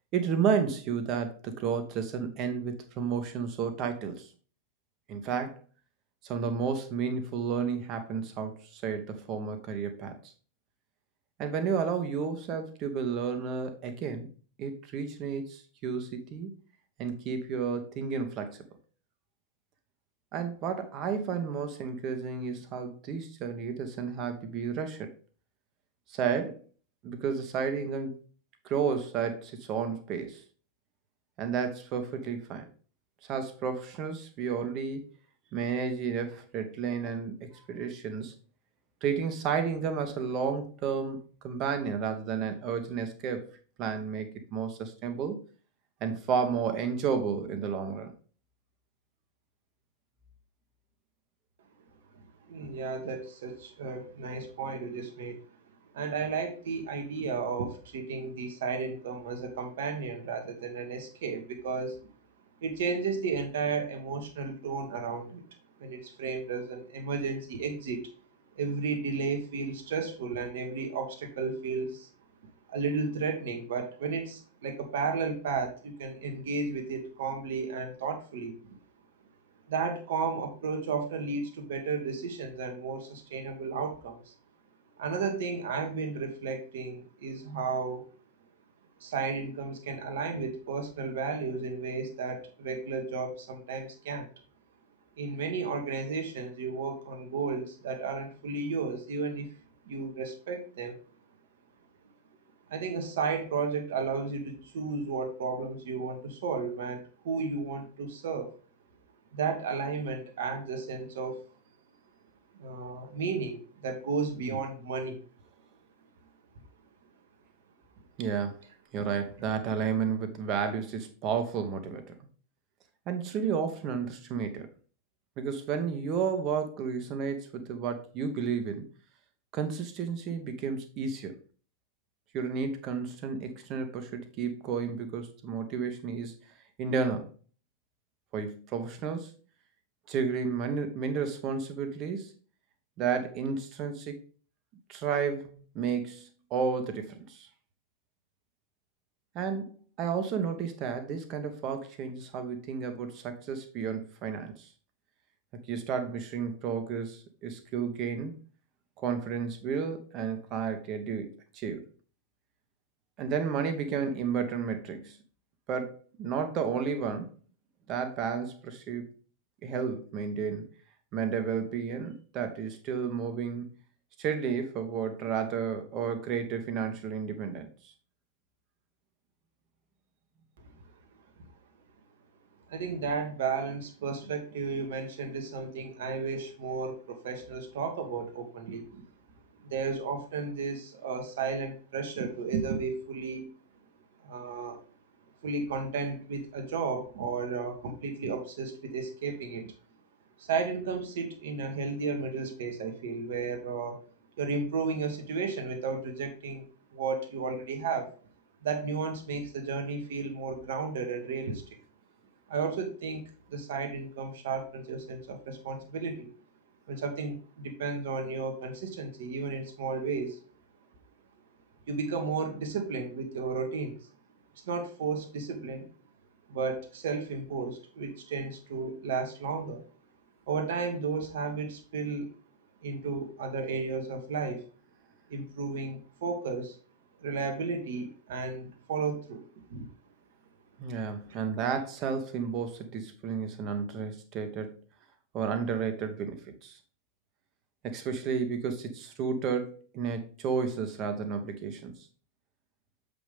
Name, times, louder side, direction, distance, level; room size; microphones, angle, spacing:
voice 1, 0.1-4.3 5.1-5.6 6.2-10.2 11.4-14.3 14.6-16.5 17.0-18.6 20.3-25.1 26.1-26.6 27.0-28.1 28.6-30.4 31.4-32.6 33.2-35.1 35.5-38.3 39.0-43.5 43.8-45.4 46.0-48.1 118.2-118.6 118.9-122.1 123.1-124.7 125.4-128.9 129.5-131.3 132.3-136.3 136.8-137.3 138.3-139.3 140.1-142.3 143.0-144.2 144.9-147.5 149.3-149.7 150.0-154.7 155.7-158.4 159.0-161.9 163.2-165.2 165.7-167.3 167.9-169.1 169.6-170.7 171.1-173.7 174.2-177.7 240.8-244.8 245.3-246.8 247.8-252.1, right 6 dB, 35° right, 1.3 m, -32 dB
voice 2, 52.5-55.4 55.9-62.0 62.6-65.4 65.8-68.1 68.5-72.1 72.7-78.5 79.7-84.3 85.0-88.1 89.0-94.3 95.2-99.5 99.8-101.0 102.7-108.5 109.3-111.4 112.6-115.2 182.7-189.0 189.6-193.5 194.2-194.8 195.4-199.7 200.4-204.0 204.4-206.7 206.9-208.2 208.6-211.7 212.5-213.2 213.5-216.3 216.9-220.4 221.9-224.1 224.6-225.9 226.5-229.8 230.5-232.3 232.8-234.6 235.3-236.8 237.2-239.4 239.7-239.9 241.3-241.4, right 5 dB, 55° right, 1.4 m, -33 dB
7.7 x 5.3 x 3.5 m
figure-of-eight pair, 90°, 0 cm